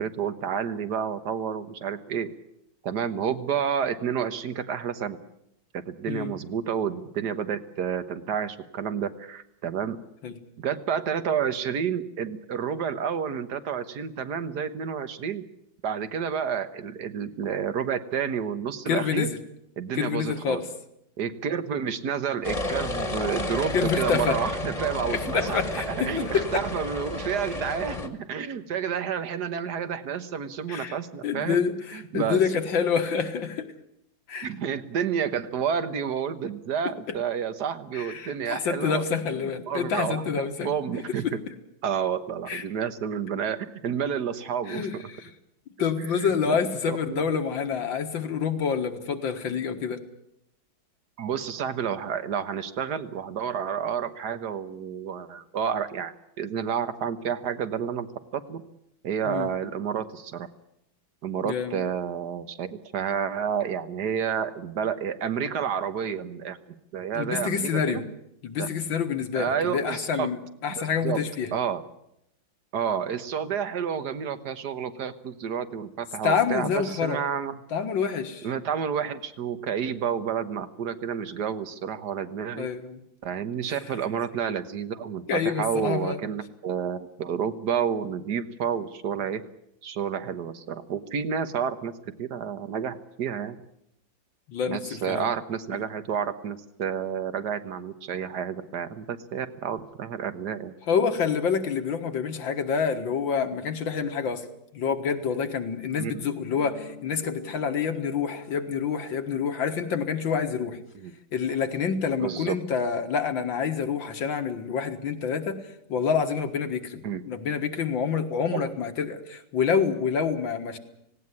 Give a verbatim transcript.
وقلت اعلي بقى واطور ومش عارف ايه. تمام، هوبا اتنين وعشرين كانت احلى سنه، كانت الدنيا امم. مظبوطه والدنيا بدات آه، تنتعش والكلام ده. تمام. حلو. جت بقى تلاتة وعشرين، ال- الربع الاول من تلاتة وعشرين تمام زي اتنين وعشرين. بعد كده بقى ال- ال- الربع الثاني والنص كيرف الاخير نزل. الدنيا كيرف باظت نزل خالص. خالص. الكيرف مش نزل، الكيرف دروب كيرف كده مره اختفى. واحده، فاهم، او اتمسح. اختفى. في إيه يا جدعان؟ في إيه يا جدعان؟ احنا الحين نعمل حاجه، ده احنا لسه بنشم نفسنا، فاهم. الدنيا الدنيا كانت بس حلوه. الدنيا كانت وردي، وبقول بتزق يا صاحبي والدنيا حسدت حلوه. نفسك، خلي بالك انت مره حسدت واحده نفسك. بوم. اه والله العظيم يسلم البنات المال اللي اصحابه. طب مثلا لو عايز بس تسافر دولة معينة، عايز تسافر أوروبا ولا بتفضل الخليج أو كده؟ بص يا صاحبي، لو ه... لو هنشتغل وهدور على اقرب حاجه و- واقرب يعني باذن الله اعرف اعمل فيها حاجه، ده اللي انا مخطط له، هي مم. الامارات الصراحه. الامارات جامد. آه، شايفها يعني هي البلد امريكا العربيه من الاخر، زيها زي البيست كيس امريكا سيناريو. كده. البيست كيس سيناريو بالنسبة لك اللي ايوه هي أحسن بالظبط أحسن حاجة ممكن تعيش بالظبط. فيها. اه اه السعوديه حلوه وجميله وفيها شغل وفيها فلوس دلوقتي بس والفتحه تعامل وبتاع، زي بس الخرا، ما تعامل وحش. تعامل وحش وكئيبه وبلد مقفوله كده، مش جو الصراحه ولا دماغي. أيوة. فاهمني، شايف الامارات لا لذيذه كئيب ومنفتحه الصراحة. وكأنك في في اوروبا ونظيفه، والشغل ايه، الشغل حلو الصراحه، وفي ناس اعرف ناس كتيره نجحت فيها يعني. والله نفس ناس الكلام. اعرف ناس نجحت واعرف ناس آه، رجعت ما عملتش اي حاجه، فاهم، بس هي في الاول وفي الاخر ارزاق يعني. هو خلي بالك اللي بيروح ما بيعملش حاجه، ده اللي هو ما كانش رايح يعمل حاجه اصلا، اللي هو بجد والله كان الناس مم. بتزقه، اللي هو الناس كانت بتحل عليه، يا ابني روح يا ابني روح يا ابني روح، عارف انت، ما كانش هو عايز يروح. مم. ال- لكن انت لما تكون انت، بالظبط. لا انا انا عايز اروح عشان اعمل واحد اتنين تلاته، والله العظيم ربنا بيكرم. مم. ربنا بيكرم، وعمرك وعمرك ما هترجع. ولو ولو ما ما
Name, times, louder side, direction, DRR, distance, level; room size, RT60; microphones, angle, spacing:
voice 1, 0.0-2.3 2.8-5.2 5.7-10.0 10.6-15.4 15.8-19.3 19.8-20.6 21.2-25.6 25.9-31.6 31.9-32.4 34.4-39.0 39.7-41.4 41.8-45.0 46.0-46.6 46.9-47.2 51.2-58.6 59.0-60.5 61.2-66.6 66.9-68.0 68.6-68.7 69.4-70.3 70.7-71.2 71.5-71.8 72.7-77.6 78.4-82.7 83.2-89.4 89.8-93.6 94.7-100.7 106.0-106.2 111.0-111.1 112.2-112.6 117.0-117.2 118.5-118.7, right 7 dB, 60° right, 12 dB, 1.6 m, -30 dB
voice 2, 18.9-19.4 19.9-20.6 23.7-24.4 25.1-26.6 30.7-31.0 31.2-33.7 34.3-34.5 37.1-37.2 37.9-40.7 41.2-41.4 42.5-42.6 44.7-45.3 45.8-50.0 59.3-59.5 61.4-61.8 67.1-68.1 68.4-71.5 76.2-77.2 77.7-78.5 82.6-83.0 83.7-83.8 85.3-86.2 94.5-95.3 95.7-95.8 100.9-104.5 104.7-110.8 111.3-115.6 115.9-120.8, left 6 dB, 75° left, 7 dB, 2.3 m, -27 dB
sound 1, 22.4-28.1, left 2 dB, 20° left, 1.6 m, -31 dB
sound 2, 106.2-109.8 110.3-110.4 110.9-111.0 111.7-112.1, left 6 dB, 35° left, 1.5 m, -46 dB
18.5 x 17.5 x 9.6 m, 0.79 s
omnidirectional pair, 2.1 m